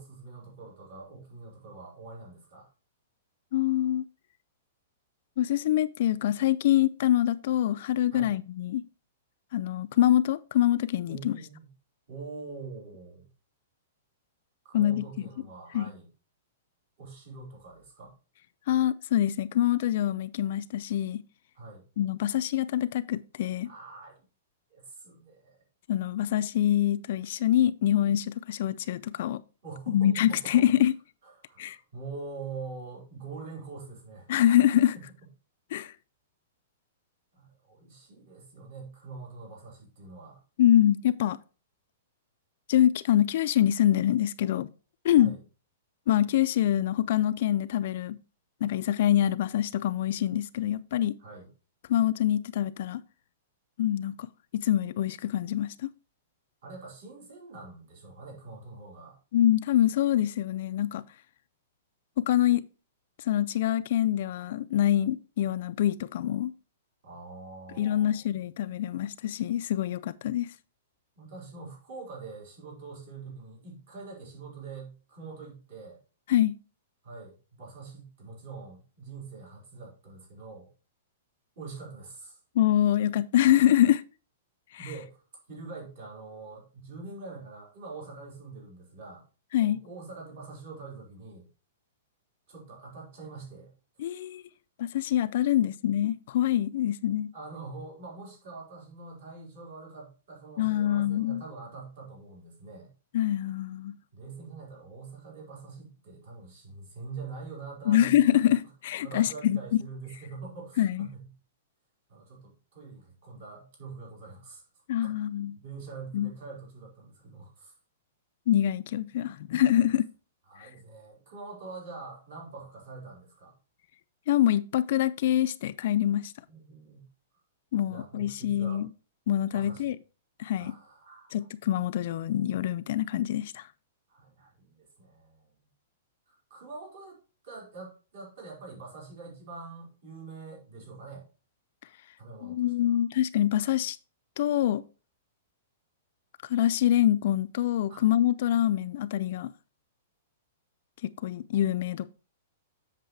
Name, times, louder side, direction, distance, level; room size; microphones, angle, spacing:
voice 1, 0.0-2.7 8.1-8.3 11.1-11.7 12.1-13.3 14.6-16.1 17.0-18.1 21.5-21.8 23.6-24.2 24.7-25.6 29.6-30.6 31.2-34.3 37.3-40.4 45.2-45.4 51.2-51.5 56.6-59.2 67.0-68.3 71.2-76.0 77.0-80.7 81.6-82.4 84.8-85.2 85.5-89.2 89.6-91.4 92.5-93.7 97.3-102.9 104.1-108.2 109.0-111.3 112.1-114.6 115.0-115.1 115.6-117.7 119.7-120.0 120.5-123.5 126.5-127.1 127.9-128.8 129.5-129.9 130.6-131.7 134.1-135.5 136.3-137.2 137.4-141.3 142.2-143.0 147.9-148.0, right 4 dB, 45° right, 4.6 m, -44 dB
voice 2, 3.5-4.0 5.4-8.8 9.5-11.4 14.7-15.0 15.7-15.9 18.7-21.2 22.0-23.7 25.9-29.4 29.9-30.9 31.6-31.8 34.3-35.0 35.7-35.9 40.6-41.4 42.7-44.7 45.0-45.4 46.1-48.2 48.6-51.2 51.9-53.0 53.8-55.9 59.3-61.0 62.2-62.6 63.3-66.5 67.8-70.5 76.3-76.6 82.6-84.0 84.7-84.9 89.5-89.8 94.0-94.5 94.8-97.3 100.6-101.4 103.1-103.9 107.9-109.6 110.8-111.1 114.9-115.6 116.1-116.3 118.5-120.0 120.6-120.7 124.3-126.3 127.7-128.9 129.3-130.0 130.4-130.7 131.3-133.7 142.4-144.0 144.4-144.8 146.5-149.5 151.0-152.1, left 12 dB, 40° left, 0.3 m, -25 dB
7.8 x 6.7 x 3.2 m
hypercardioid pair, 180°, 0 cm